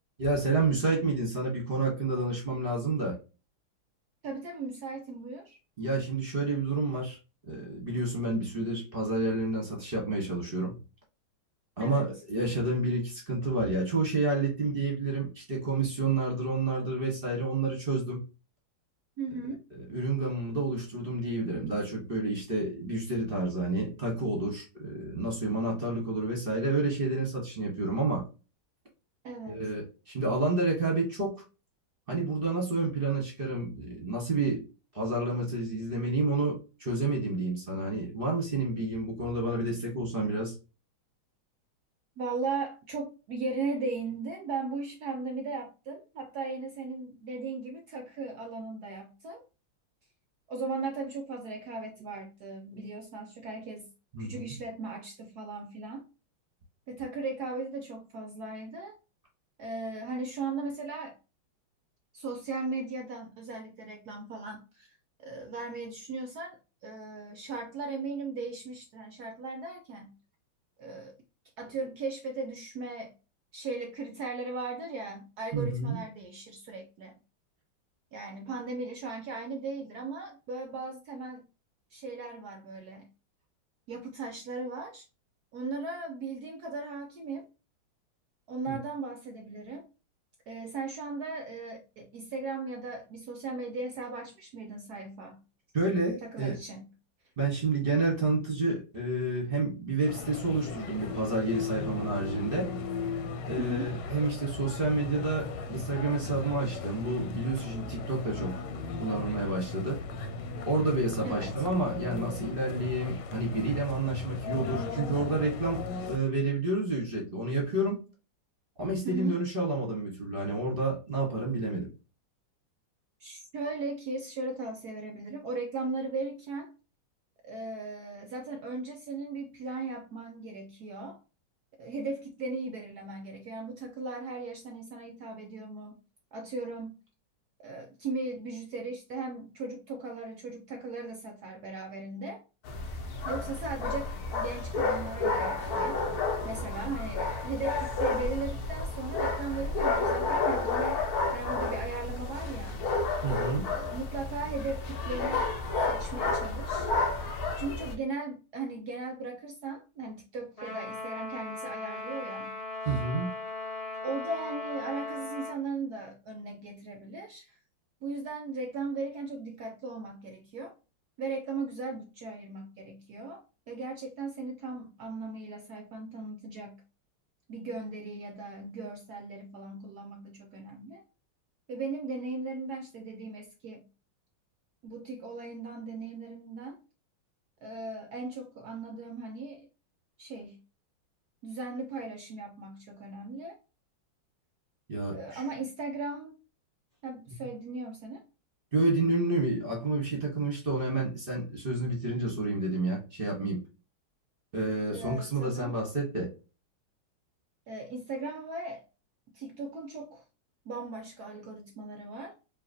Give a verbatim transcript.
Ya Selam, müsait miydin? Sana bir konu hakkında danışmam lazım da. Tabii tabii müsaitim, buyur. Ya şimdi şöyle bir durum var. Ee, biliyorsun ben bir süredir pazar yerlerinden satış yapmaya çalışıyorum. Ama Evet. yaşadığım bir iki sıkıntı var ya. Çoğu şeyi hallettim diyebilirim. İşte komisyonlardır, onlardır vesaire onları çözdüm. Hı hı. Ee, ürün gamımı da oluşturdum diyebilirim. Daha çok böyle işte müşteri tarzı hani takı olur, e, nasıl diyeyim anahtarlık olur vesaire öyle şeylerin satışını yapıyorum ama Evet. e, şimdi alanda rekabet çok. Hani burada nasıl ön plana çıkarım, e, nasıl bir pazarlama stratejisi izlemeliyim onu çözemedim diyeyim sana. Hani var mı senin bilgin bu konuda bana bir destek olsan biraz? Valla çok yerine değindi. Ben bu işi pandemide yaptım. Hatta yine senin dediğin gibi takı alanında yaptım. O zamanlar tabii çok fazla rekabet vardı. Biliyorsun az çok herkes Hı küçük hı. işletme açtı falan filan. Ve takı rekabeti de çok fazlaydı. Ee, hani şu anda mesela sosyal medyadan özellikle reklam falan e, vermeyi düşünüyorsan e, şartlar eminim değişmiştir. Yani şartlar derken e, atıyorum keşfete düşme şeyle kriterleri vardır ya, Hı hı. algoritmalar değişir sürekli. Yani pandemiyle şu anki aynı değildir ama böyle bazı temel şeyler var, böyle yapı taşları var. Onlara bildiğim kadar hakimim. Hı. Onlardan bahsedebilirim. Ee, sen şu anda e, Instagram ya da bir sosyal medya hesabı açmış mıydın, sayfa Şöyle takılar e, için? ben şimdi genel tanıtıcı e, hem bir web sitesi oluşturdum bu pazar yeri sayfamın haricinde. E, Hı hı. Hem işte sosyal medyada Instagram hesabımı açtım. Bu biliyorsun şimdi TikTok da çok kullanılmaya başladı. Orada bir hesap açtım Evet. ama yani nasıl ilerleyeyim? Hani biriyle mi anlaşmak iyi olur? Çünkü orada reklam e, verebiliyoruz ya ücretli. Onu yapıyorum. Ama Hı istediğim hı. dönüşü alamadım bir türlü. Hani orada ne yaparım bilemedim. Şöyle ki, şöyle tavsiye verebilirim. O reklamları verirken e, zaten önce senin bir plan yapman gerekiyor. E, Hedef kitleni iyi belirlemen gerekiyor. Yani bu takılar her yaştan insana hitap ediyor mu? Atıyorum, e, kimi bijuteri işte hem çocuk tokaları, çocuk takıları da satar beraberinde. Yoksa sadece genç kadınlara yönelik mi? Mesela hani hedef kitleyi belirledikten sonra reklam verirken de özellikle kadınlar kanalında bir ayarlama var ya, Hı hı. e, mutlaka hedef kitleni seçmeye çalış. Çünkü çok genel, hani genel bırakırsan, hani TikTok ya da Instagram kendisi ayarlıyor ya, Hı hı. orada yani alakasız insanların da önüne getirebilir. Bu yüzden reklam verirken çok dikkatli olmak gerekiyor. Ve reklama güzel bütçe ayırmak gerekiyor. Ve gerçekten seni tam anlamıyla sayfanı tanıtacak bir gönderi ya da görselleri falan kullanmak da çok önemli. Ve benim deneyimlerimden, işte dediğim eski butik olayından, deneyimlerimden e, en çok anladığım hani şey, düzenli paylaşım yapmak çok önemli. E, Ya Ama Instagram, ha, söyle, dinliyorum seni. Göğe dinlemli mi? Aklıma bir şey takılmıştı onu hemen sen sözünü bitirince sorayım dedim ya. Şey yapmayayım. Ee, son E, kısmı da sen tabii. bahset de. E, Instagram ve TikTok'un çok bambaşka algoritmaları var.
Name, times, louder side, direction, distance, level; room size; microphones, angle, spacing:
voice 1, 0.2-3.2 5.8-7.2 7.5-10.8 11.8-18.2 19.9-28.2 29.5-31.4 32.1-34.6 34.9-40.5 54.1-54.4 75.5-76.0 88.7-88.8 95.7-96.5 97.4-102.7 103.5-108.6 109.0-110.0 110.6-118.0 118.8-121.9 153.2-153.7 162.8-163.3 194.9-195.4 198.7-203.6 204.5-206.3, right 2 dB, 35° right, 1.1 m, -29 dB
voice 2, 4.2-5.6 11.8-12.1 19.2-19.6 29.2-29.7 42.2-49.4 50.5-53.9 54.2-56.1 56.9-58.9 59.6-61.2 62.1-70.1 70.8-71.2 71.6-73.1 73.5-77.2 78.1-81.5 81.9-83.1 83.9-85.0 85.5-87.5 88.5-89.9 90.5-95.4 96.2-96.9 103.6-103.9 111.2-111.6 119.0-119.4 123.2-126.7 127.4-131.2 131.8-136.0 136.3-137.0 137.6-142.4 143.2-151.0 151.3-152.8 153.7-155.5 155.9-156.9 157.6-162.5 162.8-163.0 164.0-167.6 168.0-170.7 171.2-176.8 177.5-181.0 181.7-183.8 184.8-186.8 187.6-189.7 190.2-190.6 191.4-193.6 195.1-196.4 197.0-198.2 204.9-205.8 207.7-208.8 209.3-210.2 210.7-212.3, right 3 dB, 75° right, 0.9 m, -37 dB
sound 1, 100.0-116.2, left 4 dB, 80° left, 1.5 m, -37 dB
sound 2, 142.6-157.9, left 3 dB, 60° left, 1.1 m, -31 dB
Trumpet, 160.6-165.6, left 3 dB, 20° left, 1.3 m, -38 dB
5.0 x 2.9 x 2.7 m
omnidirectional pair, 2.3 m